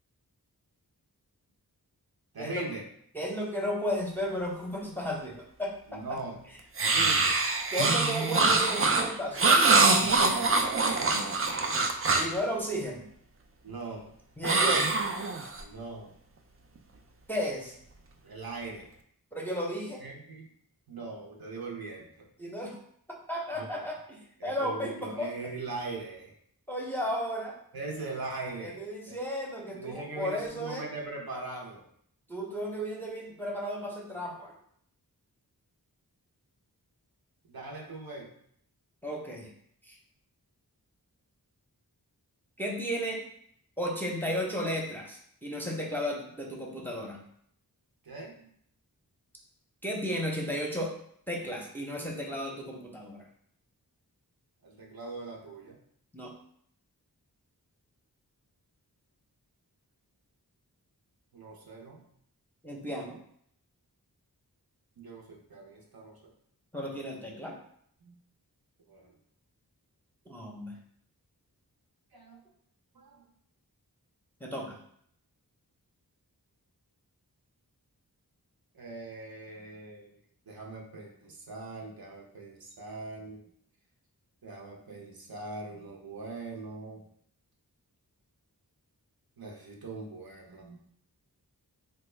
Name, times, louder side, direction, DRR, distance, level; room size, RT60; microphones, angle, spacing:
voice 1, 2.3-2.8 5.9-6.4 6.8-7.3 9.9-11.4 13.6-14.1 15.6-16.1 18.2-18.9 20.0-20.5 20.9-22.3 23.5-23.8 24.4-26.3 27.7-28.8 29.1-29.2 29.7-31.8 37.5-38.3 48.0-48.5 54.6-55.8 61.3-62.0 65.0-66.3 68.0-68.2 68.9-69.1 72.1-72.4 72.9-73.2 78.7-80.2 80.5-83.4 84.4-87.0 89.4-90.8, right 3 dB, 70° right, -1 dB, 0.7 m, -41 dB
voice 2, 3.1-6.2 7.7-10.2 12.1-13.0 14.4-14.9 17.3-17.7 19.3-20.0 22.4-22.7 23.3-25.3 26.7-27.6 28.6-30.8 32.3-34.5 39.0-39.5 39.8-40.0 42.6-43.2 43.8-47.2 49.8-50.9 51.3-53.2 56.1-56.3 62.6-63.2 66.7-67.5 70.3-70.7 74.4-74.8, equal, 5° left, -2 dB, 0.6 m, -34 dB
sound 1, 6.8-12.4 14.4-15.6, right 3 dB, 35° right, 0.4 m, -24 dB
3.4 x 2.2 x 3.2 m, 0.67 s
wide cardioid pair, 50°, 38 cm